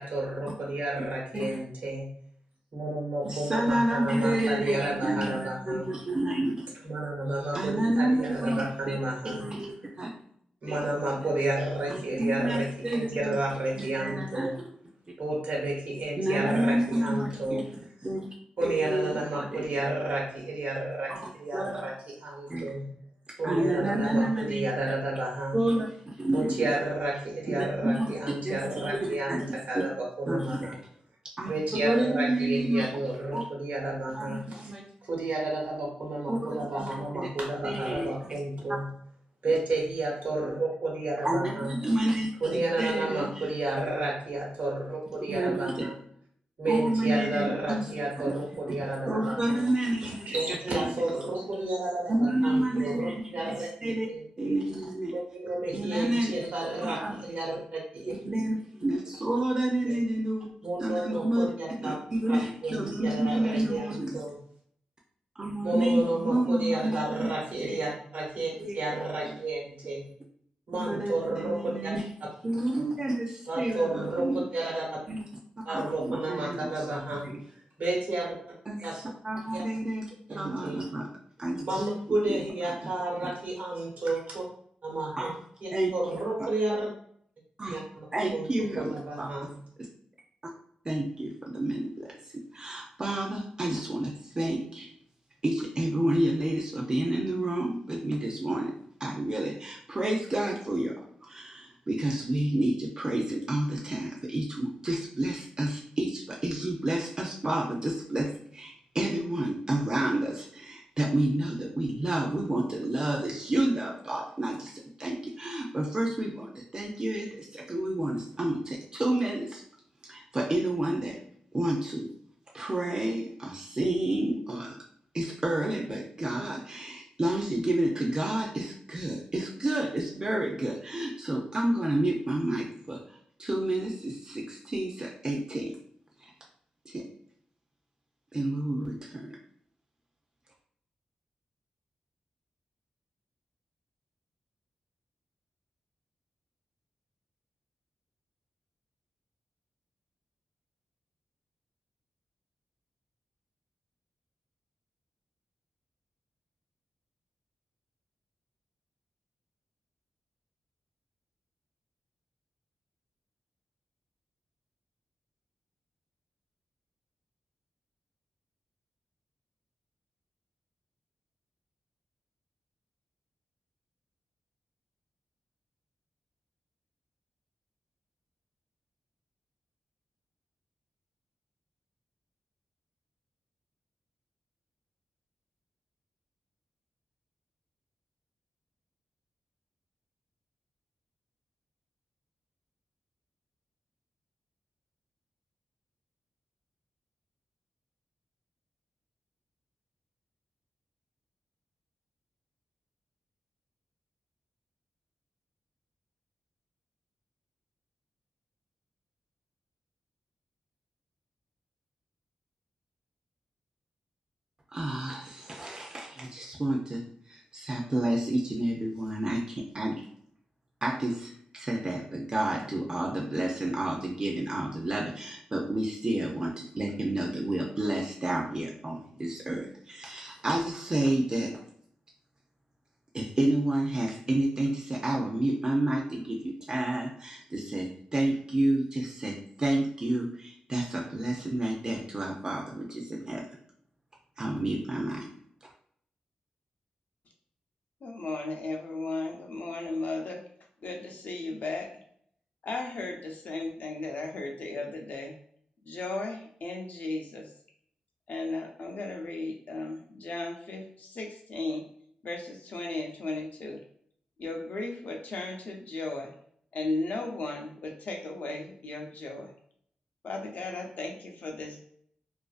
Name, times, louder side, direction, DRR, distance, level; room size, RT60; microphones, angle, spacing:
voice 1, 0.0-2.1 2.7-5.9 6.8-9.4 10.6-14.5 15.2-17.6 18.6-21.1 21.4-22.9 23.4-25.6 26.3-30.8 31.4-34.7 35.1-38.9 39.4-41.8 42.4-46.0 46.6-49.6 50.0-53.7 54.1-54.5 55.1-58.1 59.8-60.0 60.6-61.9 62.3-62.4 62.6-64.4 65.6-70.1 70.7-71.9 72.8-72.9 73.5-74.3 74.5-75.0 75.6-77.3 77.8-78.4 78.8-78.9 79.5-79.6 80.3-80.8 81.7-84.4 84.8-85.3 85.6-86.9 87.7-87.8 88.3-88.4 88.8-89.5, right 2 dB, 75° right, -2 dB, 1.0 m, -31 dB
voice 2, 3.2-6.7 7.5-8.9 9.2-10.1 10.7-11.3 11.9-13.4 13.7-14.5 16.2-17.6 18.0-18.3 18.6-19.8 21.1-21.8 22.5-22.6 23.4-24.7 25.5-26.8 27.5-28.1 28.4-29.8 30.3-30.8 31.4-31.5 31.8-32.9 33.3-33.4 34.2-34.8 36.3-37.3 37.6-38.1 39.5-39.6 41.2-43.5 45.3-45.9 46.7-48.3 49.1-50.3 50.6-51.1 52.1-54.1 54.4-55.1 55.7-56.3 56.8-57.2 58.1-60.5 60.8-64.2 65.4-67.3 67.6-67.7 68.6-68.8 69.2-69.4 70.7-72.1 72.4-74.7 75.1-75.2 75.7-76.7 77.1-77.4 78.7-80.0 80.3-81.1 81.4-81.9 82.2-82.4 83.2-83.3 85.1-85.3 85.7-86.2 87.6-87.7 88.1-89.3 90.8-94.9 95.4-98.7 99.0-119.6 120.0-121.2 121.5-122.1 122.5-124.8 125.1-135.8 136.2-136.3 136.9-137.1 138.3-139.4 214.7-220.0 220.8-231.5 233.1-243.5 244.4-245.3, right 1 dB, 25° right, -2 dB, 0.4 m, -30 dB
voice 3, 248.0-250.4 250.8-251.9 252.6-255.3 255.9-257.5 258.3-261.8 262.2-263.8 264.4-266.3 266.7-269.5 270.2-271.8, left 2 dB, 65° left, 2 dB, 0.5 m, -35 dB
2.4 x 2.3 x 2.4 m, 0.62 s
wide cardioid pair, 105°, 3 cm